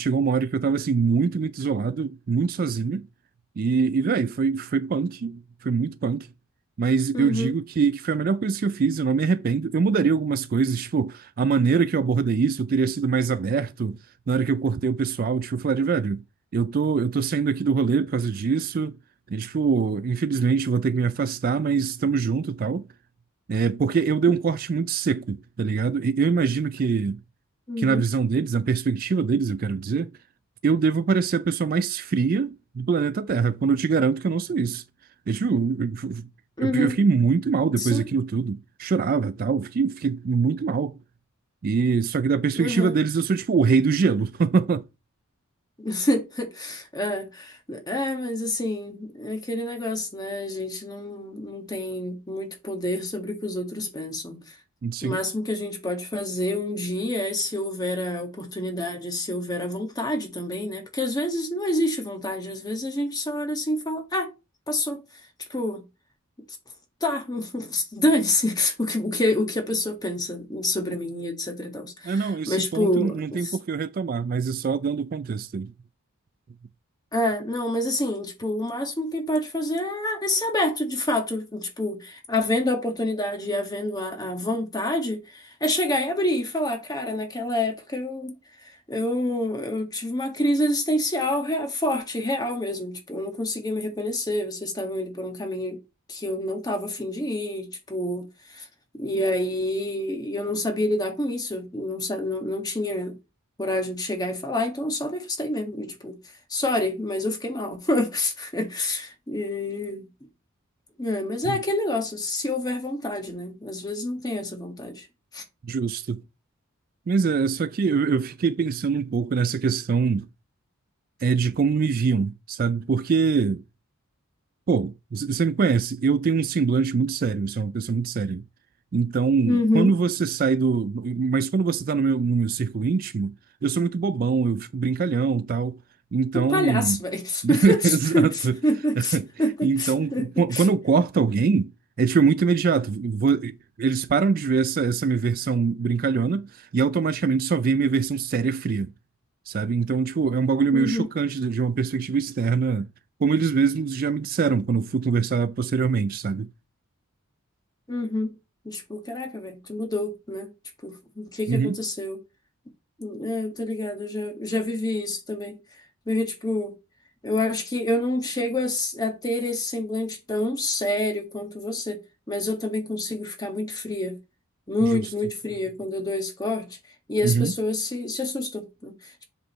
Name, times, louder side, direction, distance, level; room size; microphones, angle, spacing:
voice 1, 0.0-3.0 3.6-6.3 6.8-14.0 14.3-16.2 16.5-18.9 19.3-22.8 23.5-27.2 27.8-30.1 30.6-34.8 35.3-36.3 36.6-40.9 41.6-44.9 54.8-55.2 72.1-75.7 111.4-111.6 115.6-116.2 117.1-120.3 121.2-123.6 124.7-128.4 128.9-133.3 133.6-135.8 136.1-137.0 137.4-138.6 139.0-139.2 139.6-141.7 142.0-148.9 149.5-152.9 153.2-156.5 161.5-161.8 174.9-175.0 177.2-177.5, right 5 dB, 40° right, 0.3 m, -23 dB
voice 2, 7.1-7.5 27.7-28.0 36.6-36.9 37.8-38.0 42.5-43.0 45.8-54.6 55.0-64.3 64.7-65.0 65.5-65.8 67.0-73.6 77.1-88.3 88.6-95.8 96.1-98.7 99.0-103.1 103.6-106.2 106.5-110.1 111.0-115.1 115.3-115.4 129.5-129.9 136.3-140.3 140.5-140.7 150.7-151.1 157.9-158.3 158.6-160.5 160.8-162.2 163.0-165.6 166.1-166.7 167.2-172.0 172.3-174.2 174.7-176.6 177.1-179.2, left 1 dB, 20° left, 1.6 m, -27 dB
7.7 x 6.4 x 3.0 m
head